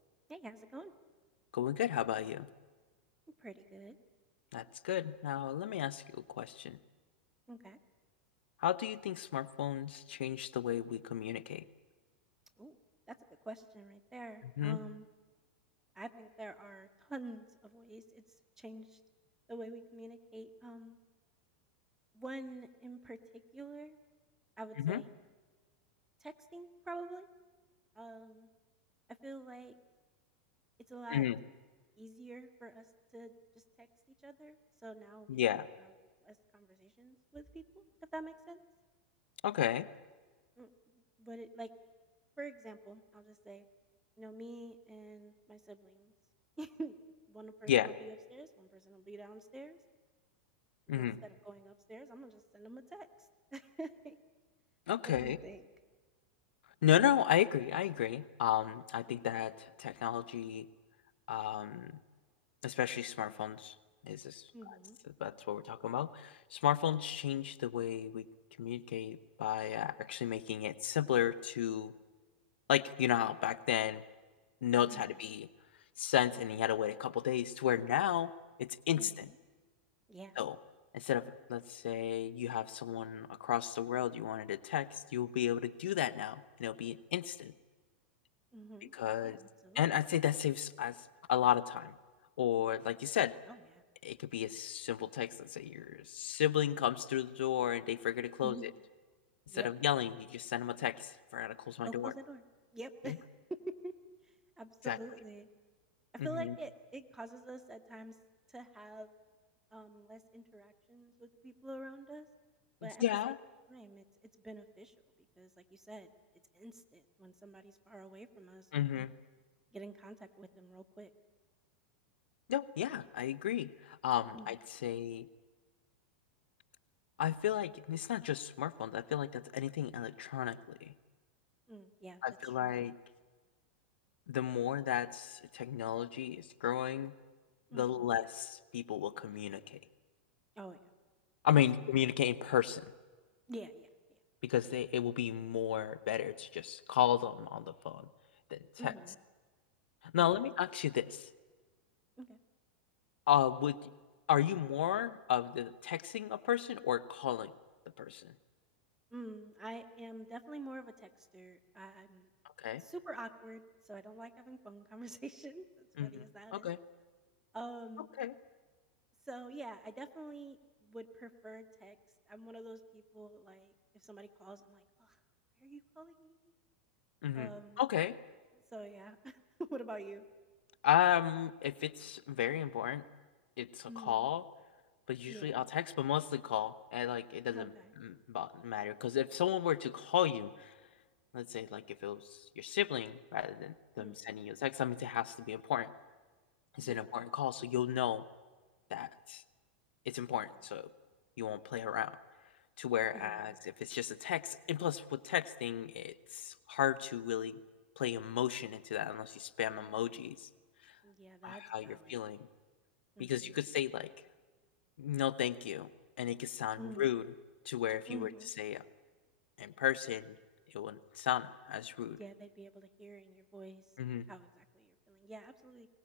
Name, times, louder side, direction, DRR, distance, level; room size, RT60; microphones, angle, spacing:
voice 1, 0.3-0.9 3.4-4.0 7.5-7.8 12.6-12.8 13.1-13.2 13.5-15.1 16.0-18.2 18.6-19.0 19.5-21.0 22.1-24.0 24.6-25.1 26.2-27.3 28.0-28.5 29.2-29.7 30.9-31.3 32.0-32.9 33.1-33.3 33.8-33.9 34.2-35.4 36.2-37.8 38.1-38.6 40.6-41.7 42.4-43.7 44.2-46.1 46.6-47.0 47.3-49.8 50.9-53.1 53.5-54.2 55.0-55.6 59.1-59.2 64.5-65.0 74.9-75.1 78.9-79.3 80.1-80.4 88.5-88.9 89.2-90.0 93.5-93.8 98.4-98.6 99.5-99.7 101.8-102.4 102.7-103.2 103.5-103.9 104.2-105.5 106.2-108.2 108.5-109.1 109.7-112.3 112.8-113.3 113.7-114.9 115.4-116.1 116.5-118.7 118.9-119.1 119.7-121.1 124.3-124.6 131.7-132.7 137.7-138.1 140.6-140.8 143.5-144.2 148.8-149.2 150.2-150.4 152.2-152.4 159.1-162.3 162.8-166.7 167.5-168.1 169.3-172.0 172.3-175.2 175.6-176.4 177.3-177.8 178.7-180.2 183.9-184.3 185.3-185.7 187.5-187.9 194.0-194.5 196.8-197.2 200.3-200.4 203.1-203.6 209.6-210.1 211.0-212.2 213.2-213.6 216.8-217.1 218.1-218.5 222.2-223.8 224.3-225.9, right 2 dB, 10° right, 8 dB, 2.0 m, -48 dB
voice 2, 1.5-2.5 4.5-6.8 8.6-11.6 14.6-14.8 24.8-25.0 31.1-31.4 35.3-35.7 39.4-39.9 47.7-47.9 50.9-51.2 54.9-55.4 56.8-60.7 61.3-61.9 62.6-63.7 64.0-64.7 65.2-68.3 68.6-71.9 72.7-74.0 74.6-75.5 76.0-78.3 78.6-79.3 80.4-80.6 80.9-87.5 88.9-89.4 89.7-91.0 91.3-92.0 92.4-93.3 94.0-98.7 99.5-102.1 103.1-103.2 104.9-105.0 106.2-106.5 112.8-113.4 118.7-119.1 122.5-125.3 127.2-130.9 132.2-133.0 134.3-137.1 137.7-139.8 141.4-142.9 144.4-148.1 148.5-148.9 150.0-151.3 153.3-153.9 154.3-157.5 158.0-158.3 162.6-162.8 166.0-166.2 166.5-166.8 168.2-168.3 177.2-177.5 177.8-178.1 180.8-183.0 183.6-184.4 185.1-187.7 188.0-190.7 191.3-195.9 196.7-198.2 198.9-199.4 200.1-200.9 201.4-202.2 202.8-207.6 208.0-210.5 211.4-212.5 213.2-214.1 215.0-215.9 216.2-217.2 217.6-218.3 218.6-218.8 219.6-220.4 220.7-222.2 224.0-224.2, left 11 dB, 80° left, 17 dB, 0.9 m, -34 dB
23.0 x 19.0 x 8.6 m, 1.3 s
hypercardioid pair, 115°, 6 cm